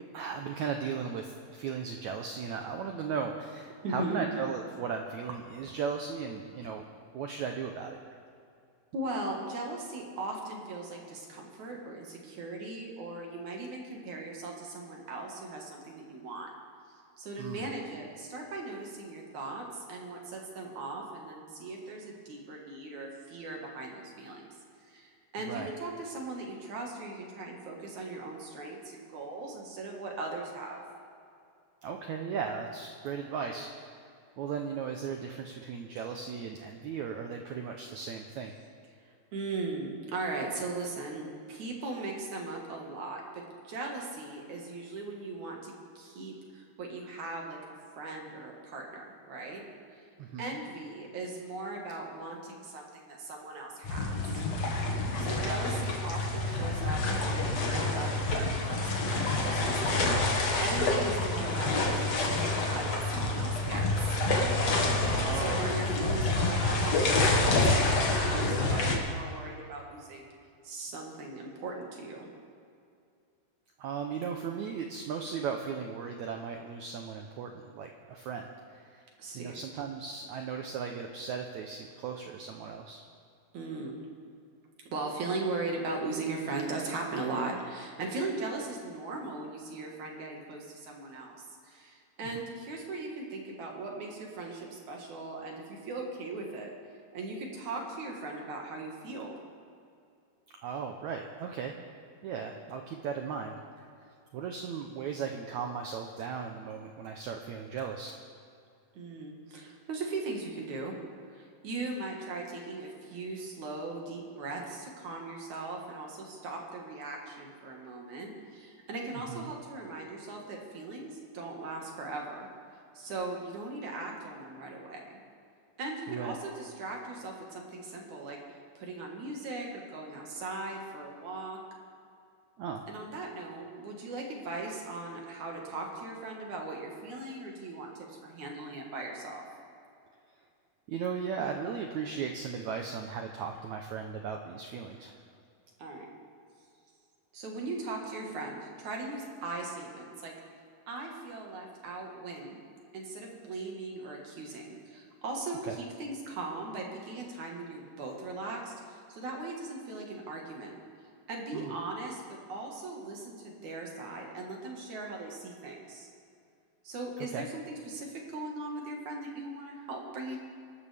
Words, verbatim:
I've been kinda dealing with feelings of jealousy, and I I wanted to know, how can I Mhm. tell if what I'm feeling is jealousy and, you know, what should I do about it? Mm. Right. Okay, yeah, that's great advice. Well then, you know, is there a difference between jealousy and envy, or are they pretty much the same thing? Mhm. So jealousy often shows up when you're worried about another person getting closer. Envy is more about feeling jealous when someone else gets. So are you usually more happy when things go well, or are you more worried about losing something important to you? Um, you know, for me, it's mostly about feeling worried that I might lose someone important, like a friend. You know, See. sometimes I notice that I get upset if they seem closer to someone else. Well, feeling worried about losing a friend does happen a lot. And feeling jealous is normal when you see your friend getting close to someone else. And Mhm. here's where you can think about what makes your friendship special and if you feel okay with it. And you could talk to your friend about how you feel. Oh, right. Okay. Yeah, I'll keep that in mind. What are some ways I can calm myself down in the moment when I start feeling jealous? Mm. There's a few things you can do. You might try taking a few slow, deep breaths to calm yourself and also stop the reaction for a moment. And it can also Mhm. help to remind yourself that feelings don't last forever. So you don't need to act on them right away. And you can Right. also distract yourself with something simple like putting on music or going outside for a walk. Oh. And on that note, would you like advice on how to talk to your friend about what you're feeling, or do you want tips for handling it by yourself? You know, yeah, I'd really appreciate some advice on how to talk to my friend about these feelings. All right. So when you talk to your friend, try to use I statements like, I feel left out when, instead of blaming or accusing. Also, Okay. keep things calm by picking a time when you're both relaxed, so that way it doesn't feel like an argument. And be Mm. honest, but also listen to their side and let them share how they see things. So, is there Okay. something specific going on with your friend that you want to help bring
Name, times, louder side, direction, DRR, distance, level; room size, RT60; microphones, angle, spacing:
voice 1, 0.1-6.8 7.1-8.0 17.4-17.7 25.4-25.7 31.8-34.1 34.4-38.5 50.2-50.6 55.3-55.7 65.2-65.7 73.8-79.0 79.3-83.0 100.6-101.7 102.2-103.9 104.3-108.2 119.3-119.5 126.1-126.4 132.6-132.9 140.9-145.2 155.6-155.8 161.5-161.7 167.2-167.5, right 6 dB, 90° right, 3 dB, 1.6 m, -37 dB
voice 2, 3.8-4.2 8.9-16.5 17.2-24.5 24.9-30.8 39.3-47.6 48.0-49.6 49.9-50.0 50.4-54.5 54.9-63.9 65.3-70.3 70.6-72.3 79.2-79.6 83.5-83.9 84.9-96.7 97.1-99.4 108.9-110.9 111.3-122.5 122.9-125.0 125.8-128.4 128.7-131.6 132.9-139.4 145.8-146.1 147.3-150.3 150.9-152.6 152.9-160.7 161.3-162.2 162.5-166.1 166.8-170.4, right 3 dB, 55° right, 0 dB, 2.8 m, -39 dB
sound 1, 53.8-69.0, left 2 dB, 50° left, 2.4 m, -28 dB
25.0 x 12.5 x 3.5 m, 2.4 s
omnidirectional pair, 4.4 m